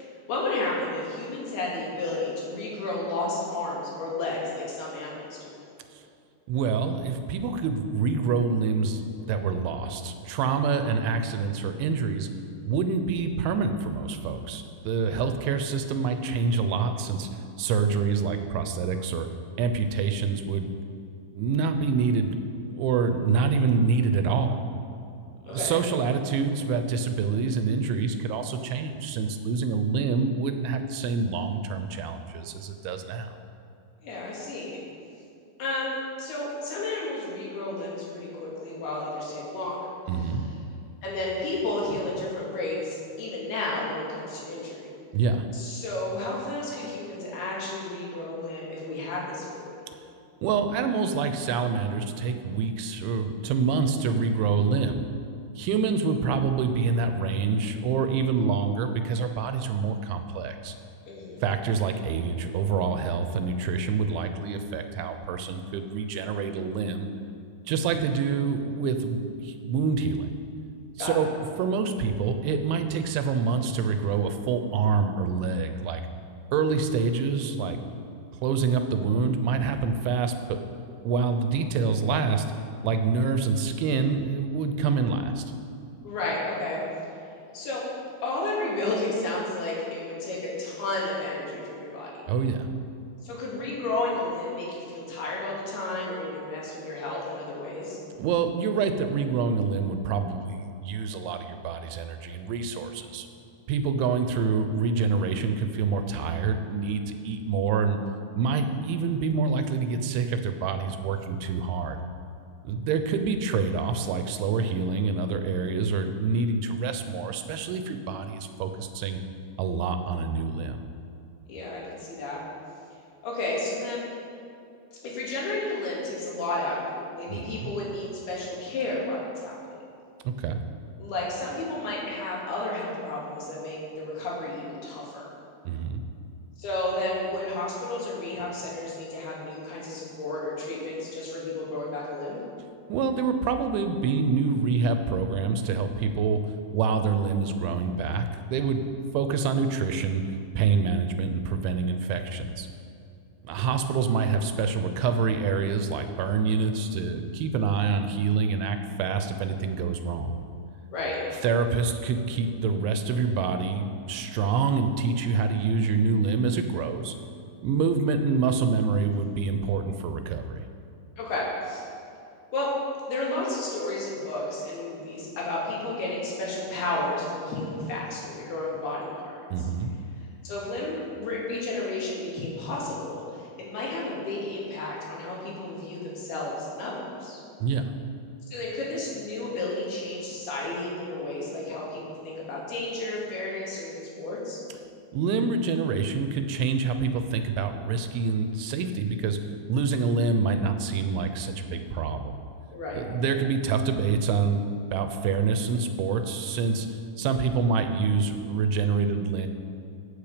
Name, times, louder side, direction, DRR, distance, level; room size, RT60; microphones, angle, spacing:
voice 1, 0.0-5.4 25.5-25.8 34.0-34.8 35.6-39.9 40.2-40.4 41.0-44.8 45.5-49.7 61.1-61.4 71.0-71.2 86.0-86.8 87.5-87.8 88.2-92.1 93.2-98.0 121.5-122.4 123.2-124.1 125.0-129.5 131.0-135.3 136.6-142.4 160.9-161.2 171.2-171.9 172.5-172.7 173.1-179.3 180.4-187.4 188.5-194.6 202.7-203.0, left 2 dB, 60° left, -4 dB, 4.2 m, -32 dB
voice 2, 6.5-12.3 12.7-19.3 19.6-20.7 21.3-22.4 22.7-24.6 25.4-33.4 40.1-40.5 45.1-45.5 49.9-50.0 50.4-55.0 55.6-60.8 61.4-67.1 67.7-70.3 71.0-71.3 71.6-76.0 76.5-77.8 78.4-80.6 81.0-82.5 82.8-85.4 92.3-92.7 98.2-103.3 103.7-108.0 108.3-112.0 112.6-119.2 119.6-120.8 127.3-127.7 130.2-130.6 135.7-136.0 142.9-148.8 149.1-150.2 150.6-152.7 153.4-160.3 161.4-167.1 167.6-170.6 179.5-179.9 187.6-187.9 195.1-199.4 199.7-202.3 202.9-204.6 204.9-209.5, right 5 dB, 90° right, 8 dB, 3.2 m, -26 dB
15.5 x 8.2 x 5.1 m, 2.5 s
omnidirectional pair, 5.3 m